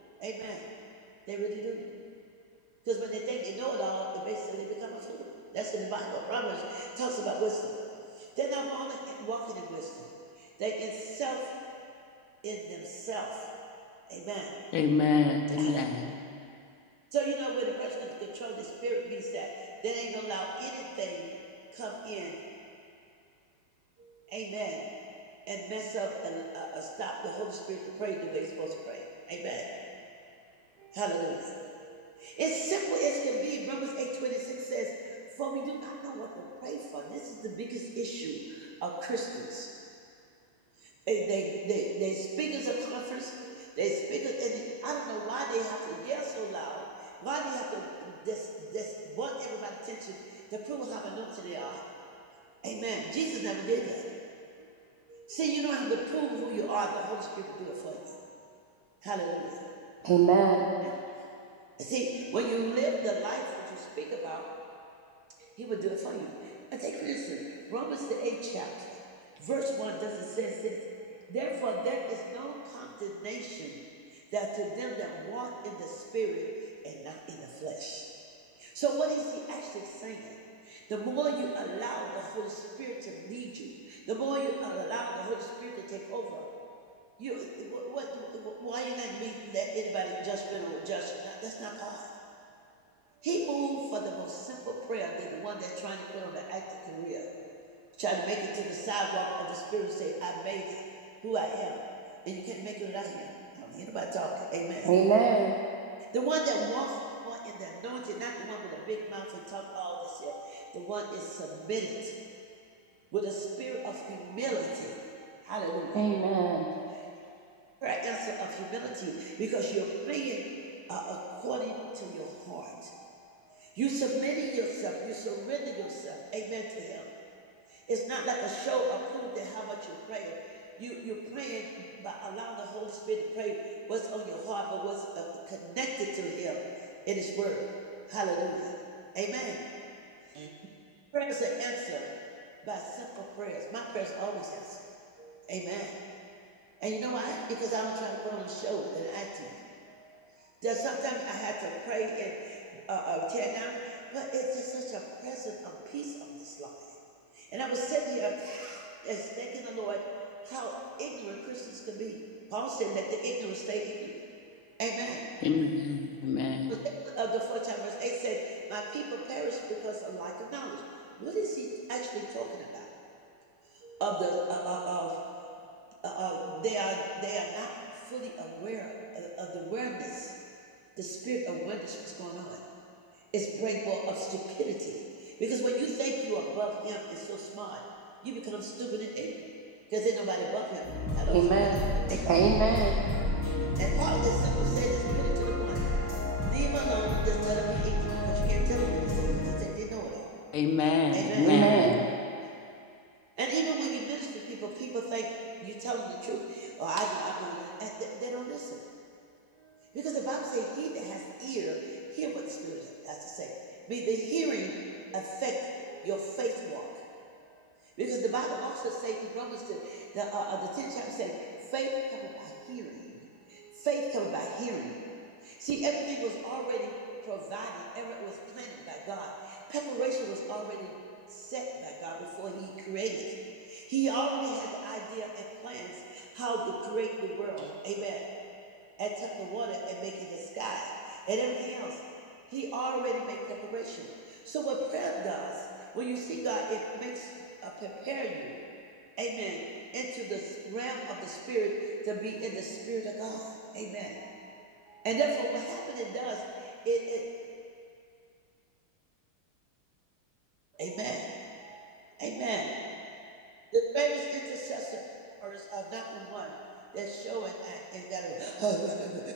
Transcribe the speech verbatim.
Amen. They really do. Because when they think they know it all, they basically become a fool. That's in the Bible. Proverbs talks about wisdom. They're not walking in wisdom. They in self, in themselves. Amen. Amen. Amen. So you know when the person can control the spirit means that they ain't gonna allow anything come in. Amen. And mess up and uh, uh, stop the Holy Spirit to pray the way it's supposed to pray. Amen. Hallelujah. It's simple as can be. Romans eight twenty-six says, for we do not know what to pray for. This is the biggest issue of Christians. They, they, they, they speakers of conference, they speakers, and I don't know why they have to yell so loud. Why do you have to just, just want everybody's attention to prove how anointed they are? Amen. Jesus never did that. See, you don't have to prove who you are. The Holy Spirit will do it for you. Hallelujah. Amen. See, when you live the life that you speak about, He will do it for you. And take listen, Romans the eighth chapter, verse one doesn't say this. Therefore, there is no condemnation that to them that walk in the Spirit and not in the flesh. So what is He actually saying? The more you allow the Holy Spirit to lead you, the more you allow the Holy Spirit to take over, you what, what, why you not let anybody judgment or judge? That's not God. He moved for the most simple prayer than the one that's trying to put on the active career, trying to make it to the sidewalk of the Spirit, say, I made it, who I am, and you can't make it without Him. I don't hear nobody talking. Amen. Amen. The one that walks in the anointing, not the one with a big mouth and talk all this here. The one is submitted with a spirit of humility. Hallelujah. Amen. Prayer answer of humility because you're praying uh, according to your heart. You submitting yourself. You surrender yourself. Amen to Him. It's not like a show of proof that how much you pray. You, you're praying by allowing the Holy Spirit to pray what's on your heart, but what's uh, connected to Him in His Word. Hallelujah. Amen. Prayers are answered by simple prayers. My prayers always answer. Amen. And you know why? Because I don't try to put on a show and acting. There's sometimes I had to pray and uh, uh, tear down, but it's just such a presence of peace on this line. And I was sitting here and thanking the Lord how ignorant Christians can be. Paul said that the ignorant stay ignorant. Amen. Amen. Amen. Of the fourth chapter, verse eight said, my people perish because of lack of knowledge. What is he actually talking about? Of the uh, of uh, uh, they are they are not fully aware of, of the awareness, the spirit of awareness what's going on. It's breakable of stupidity. Because when you think you're above Him and so smart, you become stupid and ignorant. Because there's nobody above Him. Amen. Amen. And part of this simple said is really to the point. Leave Him alone, just let Him be ignorant. Because you can't tell Him what they say. They know it all. Amen. Amen. Amen. And even when you minister to people, people think you tell them the truth. Or I do, I do. And they, they don't listen. Because the Bible says, he that has ear, hear what the Spirit has to say. May the hearing affect your faith walk. Because the Bible also says in Romans, the, uh, uh, the tenth chapter says, faith comes by hearing. Faith comes by hearing. See, everything was already provided. Everything was planted by God. Preparation was already set by God before He created. He already had the idea and plans how to create the world. Amen. And tuck the water and make it the sky. And everything else. He already made preparation. So what prayer does, when you see God, it makes uh, prepare you, amen, into the realm of the Spirit to be in the Spirit of God. Amen. And therefore what happens, it does, it, it amen. Amen. The famous intercessors are not the one that's showing and got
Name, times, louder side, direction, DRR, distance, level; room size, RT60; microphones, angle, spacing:
voice 1, 0.2-0.6 1.3-1.8 2.9-5.2 5.5-7.6 8.4-9.9 10.6-11.4 12.4-13.3 14.1-14.5 15.6-15.8 17.1-18.1 18.4-19.5 19.8-21.3 21.7-22.3 24.3-24.8 25.5-29.0 29.3-29.6 30.9-31.3 31.8-34.9 35.4-36.3 36.6-38.4 38.8-39.7 41.1-46.8 47.2-47.8 48.3-48.4 48.7-48.9 49.2-50.1 50.5-51.8 52.6-54.0 55.3-58.2 59.0-59.5 60.8-60.9 61.8-62.1 62.3-64.4 65.6-66.3 66.7-67.4 67.7-68.7 69.4-70.8 71.3-73.7 74.3-76.4 76.8-77.1 77.6-78.0 78.8-80.3 80.7-86.4 87.2-92.0 93.2-97.2 98.0-100.8 101.2-101.7 102.3-103.3 103.6-104.9 106.1-106.9 107.2-111.9 113.1-114.9 115.5-115.9 116.9-117.1 117.8-120.4 120.9-123.1 123.8-127.0 127.9-130.3 130.8-131.6 132.0-133.5 133.9-136.6 137.1-137.7 138.1-138.7 139.1-139.6 140.4-140.5 141.1-142.1 142.7-144.6 145.5-145.9 146.8-149.5 150.6-152.6 152.9-153.7 154.1-156.1 156.4-156.7 157.5-160.0 160.5-160.7 161.0-162.1 162.5-164.1 164.8-165.2 167.2-168.4 168.7-170.8 171.2-172.9 173.8-175.1 176.0-177.7 178.1-180.3 181.0-182.6 183.3-185.0 185.4-187.8 188.2-189.3 189.9-190.8 191.2-192.2 193.8-195.8 196.4-200.3 201.1-201.5 203.4-205.3 205.6-208.8 209.9-211.7 212.1-213.5 213.9-214.7 215.1-215.5 215.9-216.8 218.0-221.3 221.7-221.9 222.3-223.0 223.8-224.9 225.6-226.9 227.3-229.3 229.7-230.9 231.3-233.2 233.7-238.2 239.0-240.9 241.3-241.9 242.5-243.4 243.7-244.1 244.5-245.5 245.9-247.3 247.6-248.5 249.2-249.6 249.9-250.4 250.7-251.7 252.1-253.4 253.7-254.3 255.0-256.4 256.9-257.2 260.8-261.2 261.7-261.8 262.2-262.6 263.7-265.0 265.4-266.5 266.9-269.3, right 3 dB, 65° right, 0 dB, 1.1 m, -34 dB
voice 2, 14.7-16.2 165.4-166.7 200.5-202.0, left 4 dB, 85° left, 5 dB, 1.5 m, -27 dB
voice 3, 60.0-60.7 104.8-105.6 115.9-116.7 191.3-191.9 192.3-193.0 201.4-202.0, right 6 dB, 80° right, 1 dB, 0.8 m, -24 dB
sound 1, 190.8-199.5, left 1 dB, 10° right, 2.1 m, -29 dB
7.9 x 5.8 x 6.4 m, 2.4 s
omnidirectional pair, 2.3 m